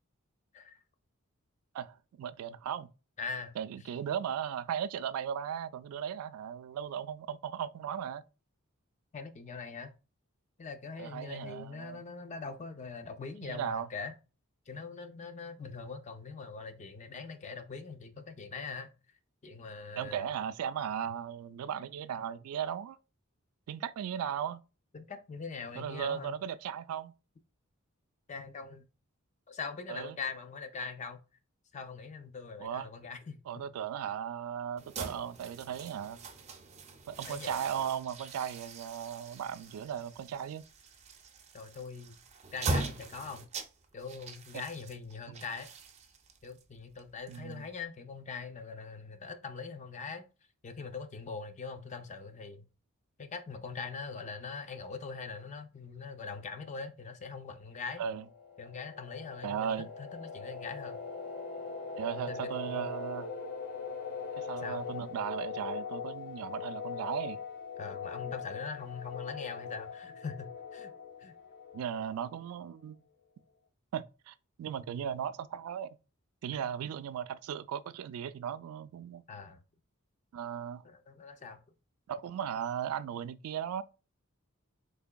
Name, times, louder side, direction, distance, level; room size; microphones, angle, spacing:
voice 1, 1.7-2.9 3.6-8.2 11.0-12.0 13.4-13.9 20.0-23.0 23.7-24.6 25.8-27.1 29.9-30.2 32.6-32.9 33.5-36.2 37.1-40.6 44.5-44.6 47.3-47.7 58.0-58.2 59.4-59.9 62.0-63.3 64.4-67.4 71.7-73.0 73.9-76.0 76.4-79.2 80.3-80.9 82.1-83.8, right 8 dB, 90° right, 0.3 m, -37 dB
voice 2, 3.2-3.6 9.1-9.9 10.6-14.1 14.7-18.9 19.4-20.3 24.9-26.3 28.3-28.9 29.5-31.2 31.7-33.6 37.3-37.5 41.5-42.2 42.5-43.4 43.9-45.7 46.4-50.3 50.6-52.7 53.2-58.0 58.6-61.0 62.3-62.9 64.6-64.9 67.8-70.9 71.2-71.3 79.3-79.6 80.8-81.6, left 5 dB, 35° left, 0.5 m, -42 dB
sound 1, 34.8-47.8, right 2 dB, 30° right, 0.5 m, -41 dB
sound 2, 58.0-72.5, left 5 dB, 55° left, 1.2 m, -41 dB
3.7 x 3.4 x 2.2 m
head